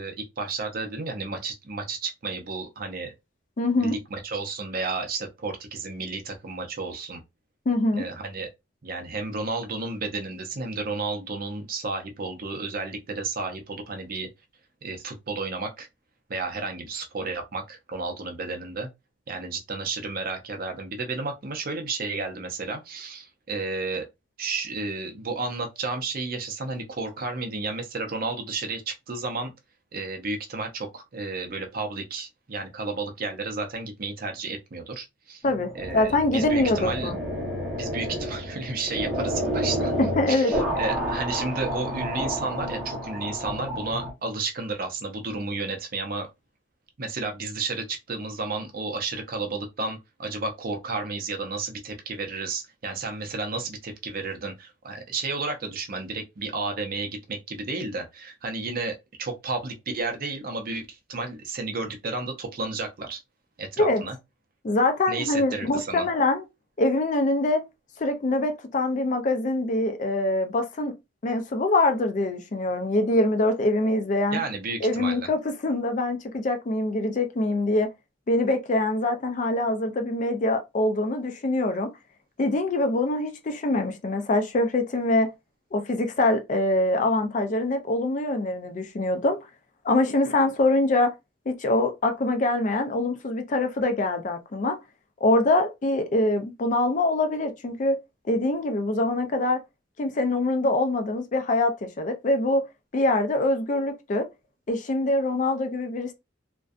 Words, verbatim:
Eee, ilk başlarda da dedim ya, hani, maçı maça çıkmayı bu, hani, Hı hı. lig maçı olsun veya, işte, Portekiz'in millî takım maçı olsun. Hı hı. Eee, hani, yani hem Ronaldo'nun bedenindesin hem de Ronaldo'nun sahip olduğu özelliklere sahip olup, hani, bir, eee, futbol oynamak veya herhangi bir spor yapmak Ronaldo'nun bedeninde. Yani cidden aşırı merak ederdim. Bir de benim aklıma şöyle bir şey geldi mesela. Eee, ş eee, bu anlatacağım şeyi yaşasan, hani, korkar mıydın? Ya, mesela Ronaldo dışarıya çıktığı zaman, eee, büyük ihtimal çok, eee, böyle public yani kalabalık yerlere zaten gitmeyi tercih etmiyordur. Tabii, Eee, zaten biz büyük gidemiyordur ihtimal da. biz büyük ihtimal öyle bir şey yaparız ilk başta. Evet. Eee, hani, şimdi o ünlü insanlar, ya çok ünlü insanlar buna alışkındır aslında bu durumu yönetmeye ama mesela biz dışarı çıktığımız zaman o aşırı kalabalıktan acaba korkar mıyız ya da nasıl bir tepki veririz? Yani sen mesela nasıl bir tepki verirdin? Eee, şey olarak da düşün, hani, direkt bir A V M'ye gitmek gibi değil de, hani, yine çok public bir yer değil ama büyük ihtimal seni gördükleri anda toplanacaklar Evet. etrafına. Ne Zaten, hani, hissettirirdi sana? muhtemelen evimin önünde sürekli nöbet tutan bir magazin, bir, eee, basın mensubu vardır diye düşünüyorum. yedi yirmi dört evimi izleyen, Yani büyük evimin ihtimalle. kapısında ben çıkacak mıyım, girecek miyim diye beni bekleyen zaten hâlihazırda bir medya olduğunu düşünüyorum. Dediğin gibi bunu hiç düşünmemiştim. Mesela şöhretin ve o fiziksel, eee, avantajların hep olumlu yönlerini düşünüyordum. Ama şimdi sen sorunca hiç o aklıma gelmeyen olumsuz bir tarafı da geldi aklıma. Orada bir, eee, bunalma olabilir. Çünkü dediğin gibi bu zamana kadar kimsenin umrunda olmadığımız bir hayat yaşadık ve bu bir yerde özgürlüktü. E, şimdi Ronaldo gibi birisi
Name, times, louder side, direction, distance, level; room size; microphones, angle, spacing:
voice 1, 0.0-3.1 3.8-7.2 8.0-8.5 8.8-14.3 14.8-15.9 16.3-18.9 19.3-24.1 24.4-29.5 29.9-35.4 35.7-37.1 37.7-40.0 40.3-46.3 47.0-63.2 63.6-64.2 65.1-66.1 74.3-75.3, right 3 dB, 45° right, 0.5 m, -32 dB
voice 2, 3.6-4.0 7.7-8.0 35.4-37.2 40.0-40.5 63.8-64.0 64.6-66.4 66.8-67.6 68.0-71.0 71.2-74.4 74.8-77.9 78.3-81.9 82.4-85.3 85.7-89.4 89.8-91.1 91.5-94.8 95.2-98.0 98.3-99.6 100.0-102.6 102.9-104.3 104.7-106.1, left 2 dB, 40° left, 0.4 m, -24 dB
sound 1, 35.4-44.1, equal, ahead, 0.7 m, -30 dB
2.5 x 2.2 x 2.3 m
head